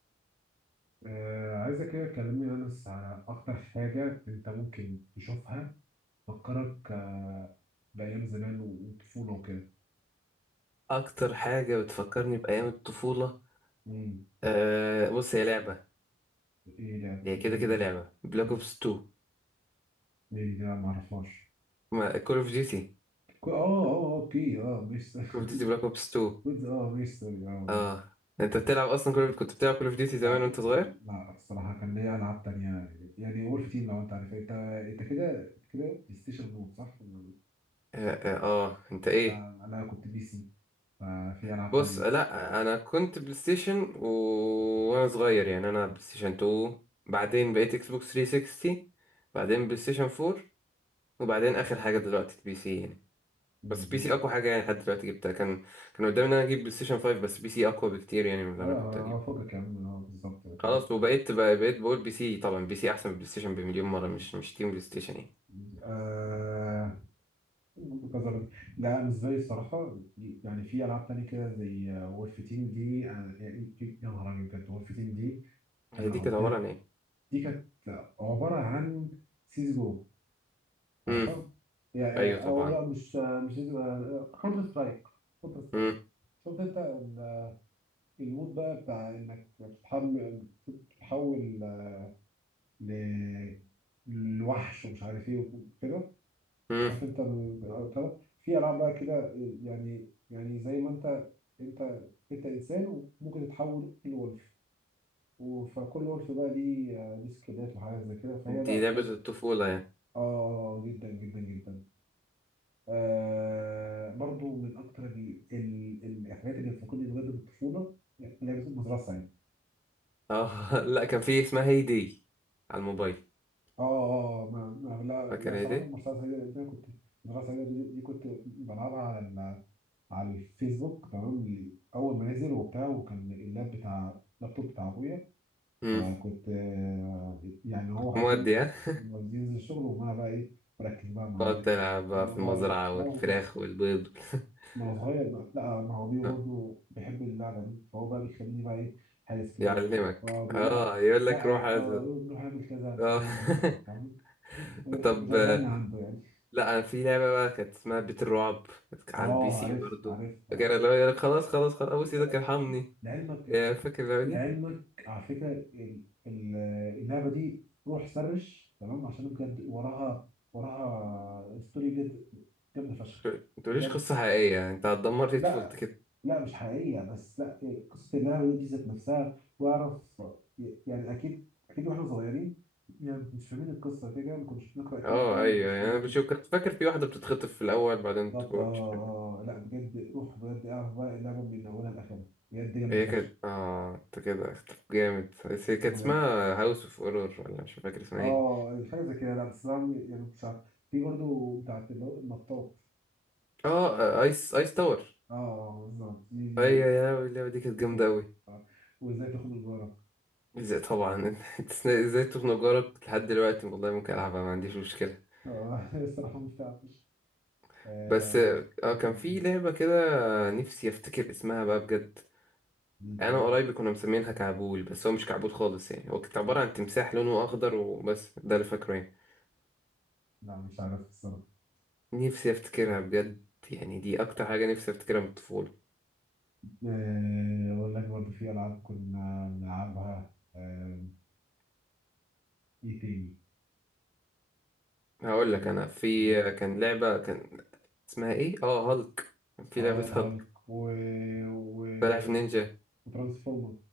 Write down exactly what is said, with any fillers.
آه عايزك كده تكلمني بس على أكتر حاجة أنت ممكن تشوفها تفكرك آه بأيام زمان والطفولة وكده. اكتر حاجة بتفكرني بايام الطفولة. مم. أه بص، هي لعبة. إيه هي كده كده يعني؟ لعبة بلاك اوبس تو. إيه دي؟ لا معرفهاش. كول اوف ديوتي. كو- آه آه أوكي آه مش كول اوف ديوتي بلاك اوبس تو. كنت آه مش سوري آه ماشي. اه انت بتلعب اصلا كل... كنت بتلعب كول اوف ديوتي زمان لا وانت صغير؟ لا الصراحة كان ليا ألعاب تانية، يعني وولف تيم لو أنت عارف. أنت أنت كده كده بلاي ستيشن نوت صح؟ اه, آه, آه. انت ايه؟ لا أنا كنت بي سي، ففي ألعاب بص، تانية. لا انا كنت بلاي ستيشن و... وانا صغير، يعني انا بلاي ستيشن تو، بعدين بقيت اكس بوكس ثري سيكستي، بعدين بلاي ستيشن فور، وبعدين اخر حاجة دلوقتي البي سي يعني. بس بي سي اقوى حاجه يعني لحد دلوقتي جبتها. كان كان قدامي ان انا اجيب بلاي ستيشن فايف، بس بي سي اقوى بكتير يعني من اللي اه انا كنت اه اجيبه. فوقك يا عم، اه بالظبط فاهم. خلاص، وبقيت بقى بقيت بقول بي سي، طبعا بي سي احسن من بلاي ستيشن بمليون مره، مش مش تيم بلاي ستيشن يعني. آه كذا. لا بالنسبه لي الصراحه، يعني في العاب تانية كده زي وولف تيم دي، آه، يعني في- يا نهار ابيض بجد وولف تيم دي. هي انا دي كانت عباره قضيت، عن ايه؟ دي كانت عباره عن سيس جو، امم. عارفها؟ يعني ايوه او لا، طبعا. مش مش كونتر سترايك. كونتر سترايك. امم. شفت انت ال- المود بقى بتاع انك بتتحمل تتحول ل- لوحش ومش عارف ايه وكده. امم. عارف انت ال- بتاع- في العاب بقى كده، يعني يعني زي ما انت انت انت انسان وممكن تتحول لولف، فكل ولف بقى ليه ليه سكيلات وحاجات زي كده، فهي دي لا لعبه بجد. الطفوله يعني. اه جدا جدا جدا. آه برضو من اكتر ال- ال- الحاجات اللي بتفكرني بجد بالطفوله، يعني لعبه المزرعه السعيده. اه لا، كان في اسمها هي دي على الموبايل. اه اه ما ما- لا فاكر لا هي صراحه دي؟ المزرعه السعيده دي أنا كنت، المزرعه السعيده دي, دي كنت بلعبها على ال- على الفيسبوك تمام، اول ما نزل وبتاع، وكان اللاب بتاع اللابتوب بتاع ابويا. امم. فكنت آه، يعني هو مودي عشان ها. ينزل الشغل وانا بقى ايه بركز بقى تقعد معاه. تلعب بقى في وانا صغير المزرعه اه كنت، والفراخ والبيض. ما انا صغير بقى. لا ما هو بيه برضه بيحب اللعبه دي، فهو بقى بيخليني بقى ايه حارس كده. يعلمك، اه بيقول لا اه يقول لك روح لا اه هذا. نروح نعمل كذا مش عارف اه. ايه كده فاهم. طب، مشغلني عنده يعني. لا انا في لعبه بقى كانت اسمها بيت الرعب، كانت على البي اه سي عارف برضو. عارف فاكر اه. اللي هو يقول لك خلاص خلاص خلاص ابوس ايدك ارحمني. لعلمك يا فاكر اللعبه دي؟ لعلمك على فكره ال- ال- اللعبه دي روح سرش تمام، عشان بجد وراها وراها ستوري جد جامده فشخ. ما تقوليش بجد. قصه حقيقيه، انت هتدمر لي طفولتي لا كده. لا مش حقيقيه، بس لا إيه، قصه اللعبه دي ذات نفسها واعرف، يعني اكيد اكيد واحنا صغيرين يعني مش فاهمين القصه كده، ما كناش بنقرا اه الكتاب ايوه، مش يعني انا فاهمين. بشوف كنت فاكر في واحده بتتخطف في الاول بعدين بالظبط تروح. اه اه لا بجد روح بجد اعرف بقى اللعبه من اولها لاخرها، بجد جامده هي فشخ. كانت اه انت كده جامد، بس هي كانت بجد اسمها هاوس اوف اورور ولا مش فاكر اسمها ايه. اه حاجه زي كده. لا بس أنا يعني مش عارف، في برضه بتاعت اللي هو النطاط. اه ايس ايس تاور. اه آه، بالظبط دي ايوه دي يا اللعبه دي كانت جامده دي قوي. آه. وازاي تخنق جارك. ازاي طبعا. ازاي تخنق جارك لحد دلوقتي والله ممكن العبها، ما عنديش مشكله. اه الصراحه ممتعه. بس آه اه كان في لعبه كده نفسي افتكر اسمها بقى بجد. انا وقرايبي كنا مسمينها كعبول، بس هو مش كعبول خالص يعني، هو كانت عباره عن تمساح لونه اخضر وبس، ده اللي فاكره يعني. لا مش عارف الصراحه. نفسي افتكرها بجد، يعني دي اكتر حاجه نفسي افتكرها من الطفوله. آه، اقول لك برضه في العاب كنا بنلعبها، آه ايه تاني. هقول لك انا في كان لعبه كان اسمها ايه، اه هالك. كان في لعبه اه هالك. هالك و و سلاحف نينجا. وترانسفورمر.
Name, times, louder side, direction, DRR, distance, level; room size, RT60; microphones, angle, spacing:
voice 1, 1.0-5.7 6.3-7.5 7.9-9.6 13.9-14.2 16.8-17.6 20.3-21.4 23.4-25.7 26.4-27.9 30.2-37.3 39.3-40.4 41.0-42.0 53.6-54.1 58.6-60.6 64.2-64.3 65.5-67.0 67.8-75.5 75.9-76.5 77.3-77.6 77.9-79.1 79.5-80.0 81.1-81.4 81.9-85.0 85.4-85.9 86.4-87.5 88.2-92.1 92.8-93.6 94.1-96.0 96.8-98.1 98.4-101.3 101.6-104.4 105.4-109.1 110.1-111.8 112.9-117.9 118.2-119.3 123.8-126.7 127.2-129.6 130.1-134.1 134.4-135.2 135.9-138.6 139.0-140.5 140.8-141.6 142.1-143.4 144.7-148.9 149.3-149.9 150.2-150.8 151.3-154.1 154.8-156.3 159.2-160.7 161.3-161.5 162.0-162.3 163.0-163.5 164.2-166.0 166.2-167.6 167.9-170.2 170.5-172.2 172.7-173.2 173.7-174.0 175.4-175.7 176.2-179.3 179.6-181.4 181.8-182.5 183.0-186.2 188.3-192.2 192.5-193.2 195.8-196.1 198.2-200.6 200.9-202.7 205.3-206.8 207.9-208.0 208.5-209.9 215.4-217.0 217.8-218.6 218.8-219.4 223.0-223.4 230.4-231.4 236.8-240.2 240.5-241.1 242.8-243.3 245.4-245.8 246.2-246.4 249.8-250.4 250.7-252.3 253.1-253.7, equal, 30° right, 2 dB, 2.6 m, -35 dB
voice 2, 10.9-13.3 14.4-15.8 17.2-19.0 21.9-22.8 25.3-26.3 27.7-28.0 28.4-30.8 37.9-39.3 41.7-46.7 47.1-48.8 49.3-50.3 51.2-52.9 53.7-58.7 60.6-65.3 75.9-76.7 81.1-81.3 82.2-82.7 85.7-85.9 96.7-96.9 108.5-109.8 120.3-122.1 122.7-123.2 125.4-125.8 135.8-136.0 138.1-139.0 141.4-144.8 149.6-150.1 150.5-152.0 153.0-153.7 154.4-155.6 156.5-158.8 159.1-159.4 159.8-160.1 160.5-162.8 163.5-164.4 173.2-173.4 173.6-175.4 185.0-188.6 192.9-194.0 194.2-194.6 194.9-198.3 203.6-205.1 206.6-208.2 210.5-215.2 217.7-222.1 223.2-229.0 232.1-233.4 233.6-235.7 245.2-247.4 248.2-249.0 249.7-250.3 252.0-252.7, equal, 10° right, 2 dB, 1.3 m, -29 dB
14.0 x 5.7 x 4.2 m, 0.26 s
head